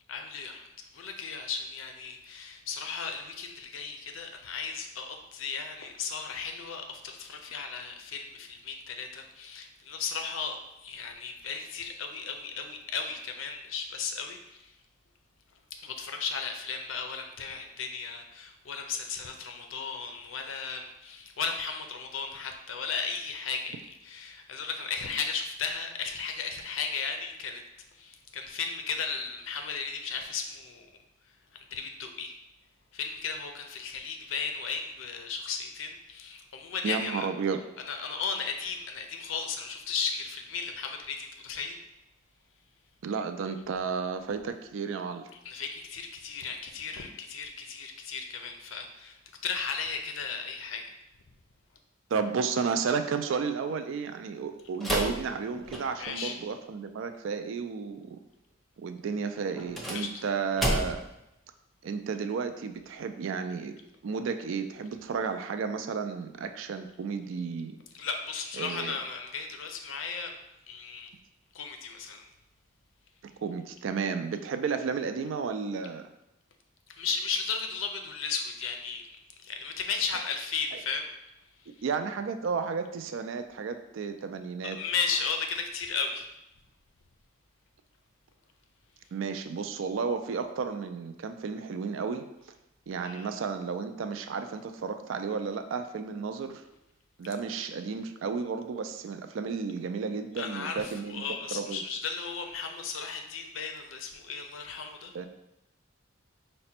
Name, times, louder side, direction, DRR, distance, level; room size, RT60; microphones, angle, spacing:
voice 1, 0.1-10.6 10.8-14.6 15.8-23.7 24.0-27.6 28.0-30.9 31.7-32.3 32.9-37.3 37.8-41.8 45.4-49.2 49.4-50.9 56.0-56.4 59.9-60.1 67.9-70.3 70.7-71.1 71.5-72.2 77.0-79.0 79.4-81.1 84.7-86.3 93.0-93.3 100.4-105.1, left 5 dB, 80° left, 5 dB, 0.5 m, -35 dB
voice 2, 36.8-37.6 43.0-45.3 52.1-58.2 58.8-61.0 61.8-63.8 64.0-67.8 68.6-69.0 73.4-76.1 81.7-84.8 89.1-92.2 92.9-96.6 97.2-101.2 101.5-101.8 105.1-105.3, right 5 dB, 70° right, 8 dB, 0.4 m, -32 dB
sound 1, 54.8-56.2 59.5-61.2, equal, ahead, 0.6 m, -32 dB
4.9 x 2.2 x 4.2 m, 0.87 s
head